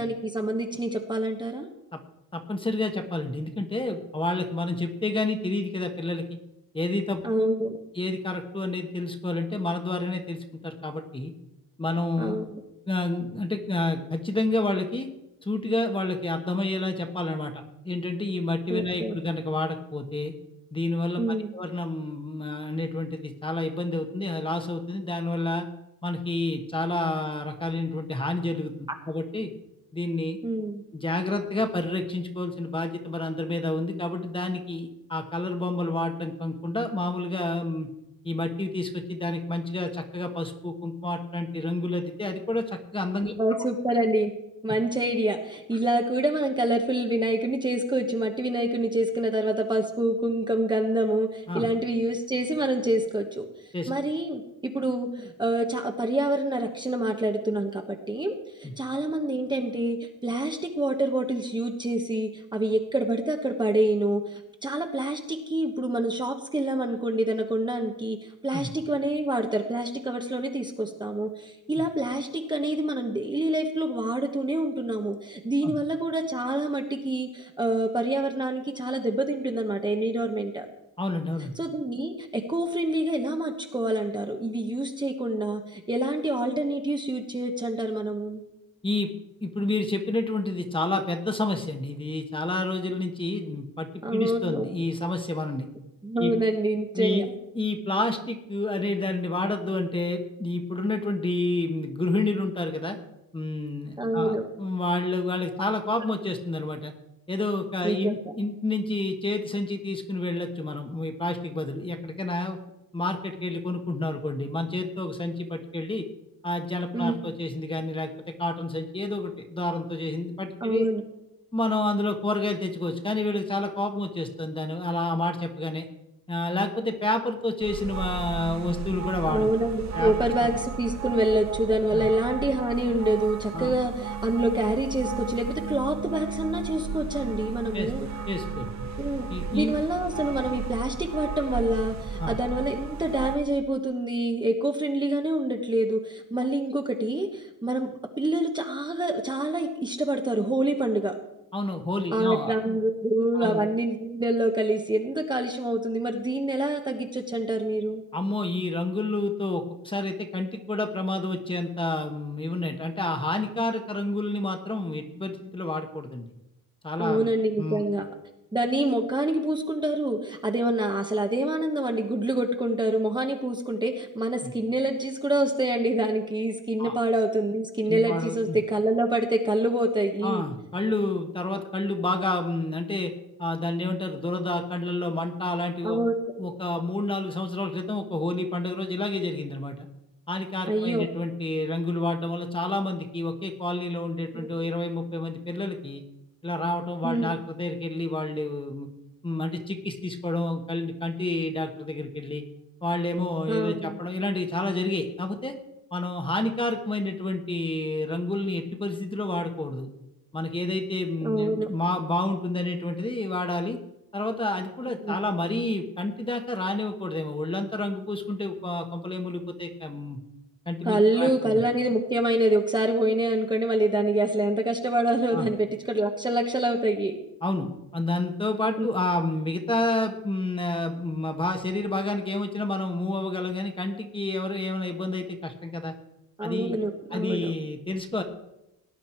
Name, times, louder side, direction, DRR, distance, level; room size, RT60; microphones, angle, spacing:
voice 1, 0.0-1.7 7.2-7.8 12.2-12.6 18.7-19.2 21.2-21.5 30.4-30.8 43.4-44.3 44.6-53.5 53.9-68.2 68.4-80.7 81.6-88.4 94.0-94.7 96.0-97.2 104.0-104.5 107.8-108.2 116.9-117.3 120.6-121.0 129.3-138.1 139.0-151.2 152.1-158.0 167.0-168.1 168.5-180.4 185.8-186.4 190.7-191.1 194.3-194.5 197.0-197.3 203.5-204.0 211.2-211.7 214.9-215.2 220.8-227.2 228.8-228.9 236.4-237.5, right 1 dB, 10° right, 4 dB, 1.1 m, -26 dB
voice 2, 2.3-6.2 6.7-7.5 7.9-11.3 11.8-12.4 12.9-15.1 15.4-17.5 17.8-20.3 20.7-25.7 26.0-28.7 29.1-29.5 29.9-30.4 30.9-37.9 38.2-43.3 51.5-51.6 53.7-53.9 58.6-58.7 68.5-68.7 75.6-75.8 81.0-81.5 88.8-89.1 89.4-95.6 96.2-96.3 96.9-97.3 97.5-103.0 103.3-106.9 107.3-112.6 112.9-116.0 116.4-118.1 118.4-120.9 121.5-125.9 126.3-129.5 129.9-130.1 130.4-130.5 131.9-132.1 133.5-133.8 137.7-137.9 138.3-138.9 139.3-139.7 142.2-142.3 151.5-152.8 153.3-153.6 158.1-166.2 166.8-167.3 167.6-167.9 174.4-174.5 176.8-176.9 177.9-178.6 180.2-183.1 183.4-186.0 186.4-189.9 190.3-196.0 196.4-198.9 199.2-202.4 202.8-205.6 205.9-209.9 210.3-213.8 214.1-220.2 220.7-221.6 225.3-225.5 227.4-235.9 236.4-236.8 237.1-238.2, left 2 dB, 15° left, 6 dB, 1.3 m, -29 dB
sound 1, 127.6-143.4, right 6 dB, 50° right, 1.2 m, -34 dB
18.0 x 10.5 x 4.5 m, 0.88 s
cardioid pair, 130°, 35 cm